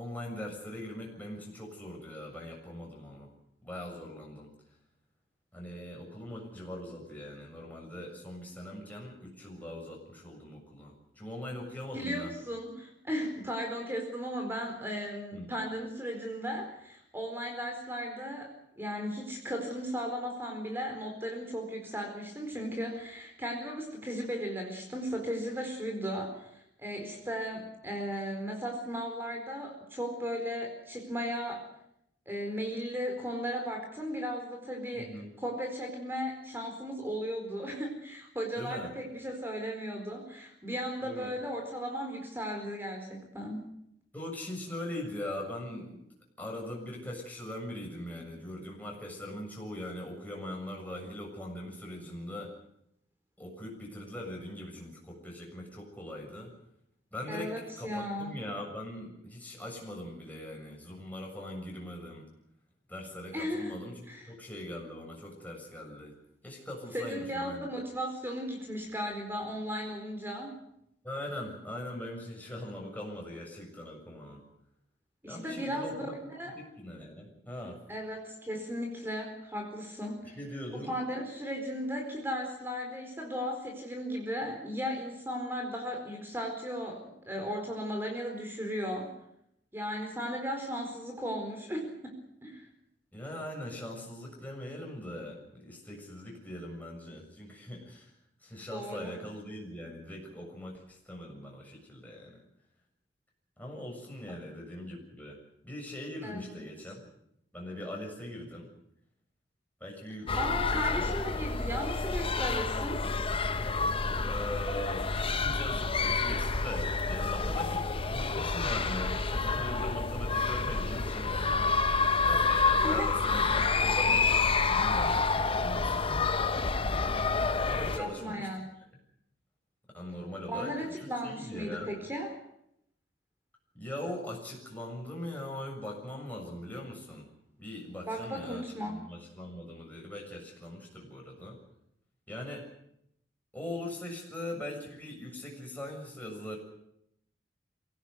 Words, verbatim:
Online derslere girmek benim için çok zordu ya. Ben yapamadım onu. Bayağı zorlandım. Hani okulum civar uzadı yani. Normalde son bir senemken üç yıl daha uzatmış oldum okulu. Çünkü online okuyamadım Biliyor ya. musun? Pardon kestim ama ben e, Hı. pandemi sürecinde online derslerde yani hiç katılım sağlamasam bile notlarımı çok yükseltmiştim. Çünkü kendime bir strateji belirlemiştim. Strateji de şuydu. E, işte e, mesela sınavlarda çok böyle çıkmaya e, meyilli konulara baktım. Biraz da Hı tabii hı. kopya çekme şansımız oluyordu. Değil Hocalar da mi? pek bir şey söylemiyordu. Bir anda Değil mi? böyle ortalamam yükseldi gerçekten. O kişi için öyleydi ya. Ben arada birkaç kişiden biriydim yani. Gördüğüm arkadaşlarımın çoğu yani okuyamayanlar dahil o pandemi sürecinde okuyup bitirdiler dediğin gibi çünkü kopya çekmek çok kolaydı. Ben direkt Evet ya. kapattım ya. Ben hiç açmadım bile yani. Zoom'lara falan girmedim. Derslere katılmadım çünkü çok şey geldi bana. Çok ters geldi. Keşke Senin katılsaymışım biraz da yani. motivasyonun gitmiş galiba online olunca. Aynen. Aynen benim için hiç anlamı kalmadı gerçekten okumanın. Ya bir İşte şekilde biraz okumak böyle istedik yine yani. Ha. evet, kesinlikle haklısın. Bir şey Bu diyordun. pandemi sürecindeki derslerde işte doğal seçilim gibi ya insanlar daha yükseltiyor e, ortalamalarını ya da düşürüyor. Yani sende biraz şanssızlık olmuş. Ya aynen şanssızlık demeyelim de isteksizlik diyelim bence. Çünkü şansla Doğru. alakalı değil yani. Direkt okumak istemedim ben o şekilde yani. Ama olsun yani dediğim gibi. Bir şeye girdim işte Evet. geçen. Ben de bir ALES'e girdim. Belki bir Aa, kardeşim de girdi ya. Nasıl geçti arasın? eee güzel kötü geçti de. Yani matematik nasıl yani? Uzun yıldır matematik görmediğim için eee, bayağı da sınavdan zorlanmıştım. Bilmiyorum siz zorlanıyor musunuz? Ama hiç Yapma alışmamıştım ya. yani. Yani normal Puanlar olarak açıklanmış Türkçe iyiydi mıydı yani. peki? Ya o açıklandı mı ya? Ona bir bakmam lazım biliyor musun? Bir Bak bakacağım bak ya açıklandı unutma. mı açıklanmadı mı diye. Belki açıklanmıştır bu arada. Yani o olursa işte belki bir yüksek lisans yazılır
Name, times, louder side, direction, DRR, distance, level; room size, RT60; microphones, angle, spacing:
voice 1, 0.0-3.3 3.6-4.5 5.5-12.3 15.3-15.5 34.9-35.3 38.6-38.9 41.0-41.4 44.1-46.0 46.4-52.5 53.4-56.5 57.1-62.2 62.9-66.2 66.4-67.6 71.0-74.4 75.3-76.2 76.5-77.8 80.4-80.9 93.1-98.1 98.4-102.4 103.6-105.4 105.6-107.1 107.5-108.7 109.8-111.5 114.2-121.6 122.2-128.5 129.9-131.9 133.7-137.3 137.6-141.6 142.3-142.7 143.5-146.6, left 1 dB, 10° left, -1 dB, 7.1 m, -41 dB
voice 2, 11.9-26.5 26.8-31.7 32.3-43.7 57.3-58.3 63.3-63.7 64.1-64.3 66.9-70.5 75.2-76.6 77.9-80.4 80.7-89.1 89.7-92.2 92.4-92.7 98.7-99.1 106.2-106.6 110.4-113.0 122.8-123.1 128.0-128.6 130.5-132.4 138.1-139.0, equal, 15° right, 3 dB, 4.3 m, -36 dB
sound 1, 110.3-128.0, left 4 dB, 30° left, 0.9 m, -28 dB
24.0 x 17.5 x 8.1 m, 0.75 s
head